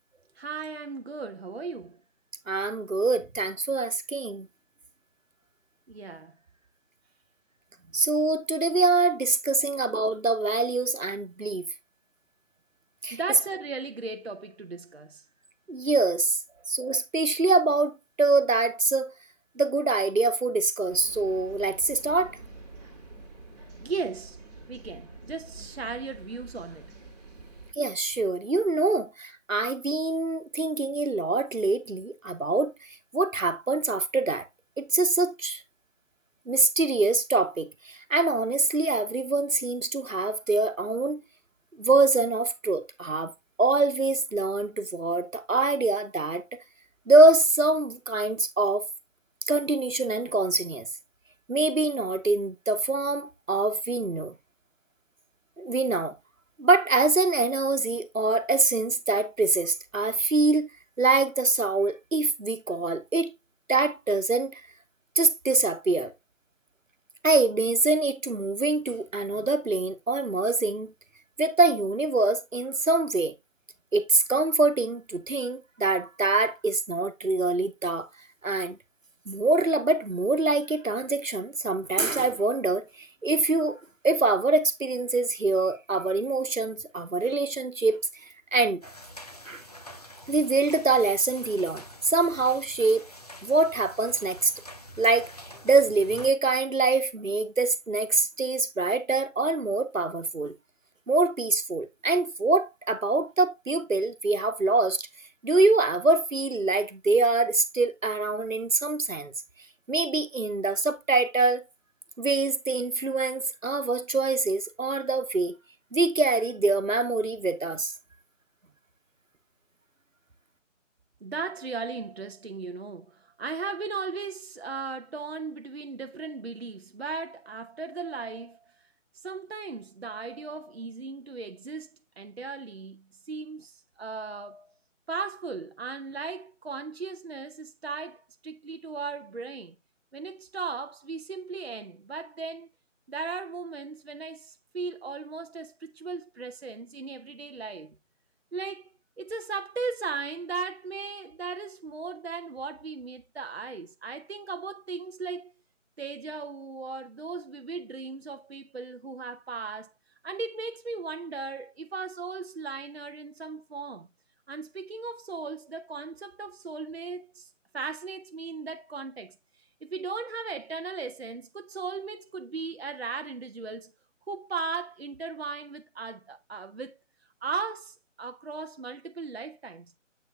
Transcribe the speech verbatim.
Hi, I'm good. How are you? I'm good. Thanks for asking. Yeah. So today we are discussing about the values and belief. That's Es- a really great topic to discuss. yes. So especially about uh, that's uh, the good idea for discuss. So let's start. Yes, we can. Just share your views on it. Yeah, sure. You know, I've been thinking a lot lately about what happens after that. It's a such mysterious topic, and honestly, everyone seems to have their own version of truth. I have always learned toward the idea that there's some kinds of continuation and consciousness. Maybe not in the form of we know we now, but as an energy or essence that persists. I feel like the soul, if we call it, that doesn't just disappear. I imagine it moving to another plane or merging with the universe in some way. It's comforting to think that that is not really the and more li- but more like a transaction. Sometimes I wonder if you if our experiences here, our emotions, our relationships, and we willed the lesson we learned somehow shape what happens next. Like, does living a kind life make this next stage brighter or more powerful, more peaceful? And what about the people we have lost? Do you ever feel like they are still around in some sense? Maybe in the subtitle ways they influence our choices or the way we carry their memory with us. That's really interesting, you know. I have been always uh, torn between different beliefs, but after the life, sometimes the idea of easing to exist entirely seems uh, powerful, and like consciousness is tied strictly to our brain. When it stops, we simply end. But then there are moments when I s- feel almost a spiritual presence in everyday life, like it's a subtle sign that may there is more than what we meet the eyes. I think about things like deja vu or those vivid dreams of people who have passed, and it makes me wonder if our souls liner in some form. And speaking of souls, the concept of soulmates fascinates me in that context. If we don't have eternal essence, could soulmates could be a rare individuals who path intertwine with oth- uh, with us across multiple lifetimes.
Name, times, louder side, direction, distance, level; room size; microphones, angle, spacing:
voice 1, 0.4-2.0 5.9-6.3 13.1-15.2 23.8-24.4 24.7-26.9 121.2-128.6 129.2-131.9 132.2-134.7 135.1-139.8 140.1-142.7 143.1-148.0 148.5-155.5 156.0-159.9 160.2-164.1 164.5-167.5 167.7-169.4 169.8-173.9 174.3-177.0 177.4-179.9, right 4 dB, 55° right, 0.7 m, -37 dB
voice 2, 2.5-4.5 7.9-11.7 13.0-13.2 15.7-16.4 16.7-19.1 19.6-22.4 27.8-34.5 34.8-35.6 36.5-41.2 41.8-43.3 43.6-46.4 47.1-48.8 49.5-50.9 51.5-54.3 55.6-56.1 56.6-60.7 61.0-63.3 63.7-64.6 65.2-66.1 67.2-70.9 71.4-73.3 73.9-78.1 78.4-78.8 79.3-83.8 84.0-88.0 88.5-88.9 89.5-89.6 90.3-93.0 93.4-94.5 95.0-95.3 95.6-100.5 101.1-105.1 105.4-109.3 109.9-111.6 112.2-115.6 115.9-117.9, right 3 dB, 90° right, 1.1 m, -24 dB
sound 1, 20.9-27.7, right 3 dB, 30° right, 1.9 m, -46 dB
sound 2, 88.8-96.3, left 1 dB, 30° left, 0.9 m, -46 dB
7.9 x 6.8 x 2.3 m
figure-of-eight pair, 160°, 39 cm